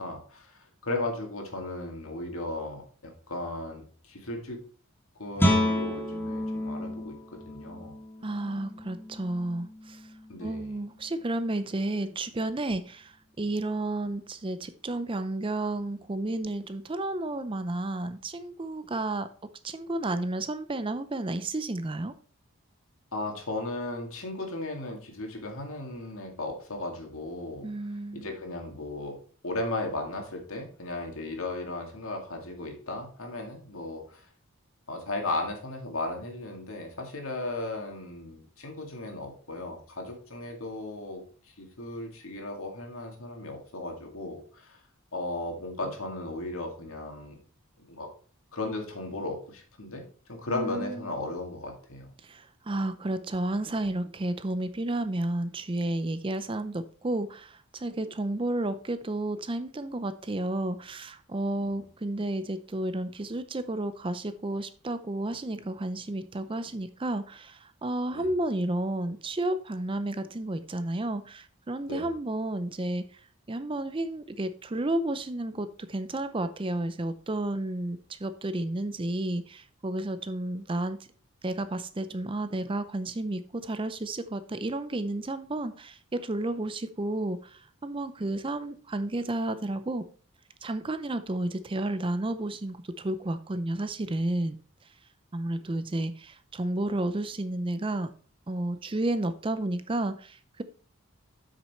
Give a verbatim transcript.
아 그래 가지고 저는 오히려 약간 기술직군으로 요즘에 좀 알아보고 있거든요. 아 그렇죠. 네. 어 혹시 그러면 이제 주변에 이런 이제 직종 변경 고민을 좀 털어놓을 만한 친구가 혹시 친구나 아니면 선배나 후배나 있으신가요? 아 저는 친구 중에는 기술직을 하는 애가 없어 가지고 음. 이제 그냥 뭐 오랜만에 만났을 때 그냥 이제 "이러이러한 생각을 가지고 있다." 하면은 뭐 어 자기가 아는 선에서 말은 해 주는데 사실은 친구 중에는 없고요. 가족 중에도 기술직이라고 할 만한 사람이 없어 가지고 어 뭔가 저는 오히려 그냥 뭔가 그런 데서 정보를 얻고 싶은데 좀 그런 면에서는 음. 어려운 것 같아요. 아 그렇죠. 항상 이렇게 도움이 필요하면 주위에 얘기할 사람도 없고 참 이렇게 정보를 얻기도 참 힘든 것 같아요. 어 근데 이제 또 이런 기술직으로 가시고 싶다고 하시니까 관심이 있다고 하시니까 어 네. 한번 이런 취업 박람회 같은 거 있잖아요. 그런데 네. 한번 이제 한번 휙 이렇게 둘러보시는 것도 괜찮을 것 같아요. 이제 어떤 직업들이 있는지 거기서 좀 나한테 내가 봤을 때 좀 '아 내가 관심이 있고 잘할 수 있을 것 같다.' 이런 게 있는지 한번 이렇게 둘러보시고 한번 그 사람 관계자들하고 잠깐이라도 이제 대화를 나눠 보시는 것도 좋을 것 같거든요 사실은. 아무래도 이제 정보를 얻을 수 있는 데가 어 주위에는 없다 보니까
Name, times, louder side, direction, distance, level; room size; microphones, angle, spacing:
voice 1, 0.0-4.6 5.2-8.0 10.3-10.8 23.1-27.7 28.1-34.3 34.9-44.8 45.1-47.4 47.8-48.1 48.5-50.0 50.3-52.1 61.6-61.7 68.1-68.3 71.9-72.1, left 2 dB, 70° left, 2.1 m, -36 dB
Guitar, 5.4-10.9, equal, 10° left, 1.3 m, -31 dB
voice 2, 8.2-10.1 10.4-19.3 19.6-22.1 27.6-28.3 50.5-51.1 52.2-73.2 73.5-81.0 81.4-90.1 90.6-94.6 94.8-94.9 95.3-98.1 98.5-100.6, right 1 dB, 25° right, 0.4 m, -32 dB
8.1 x 6.3 x 4.3 m
head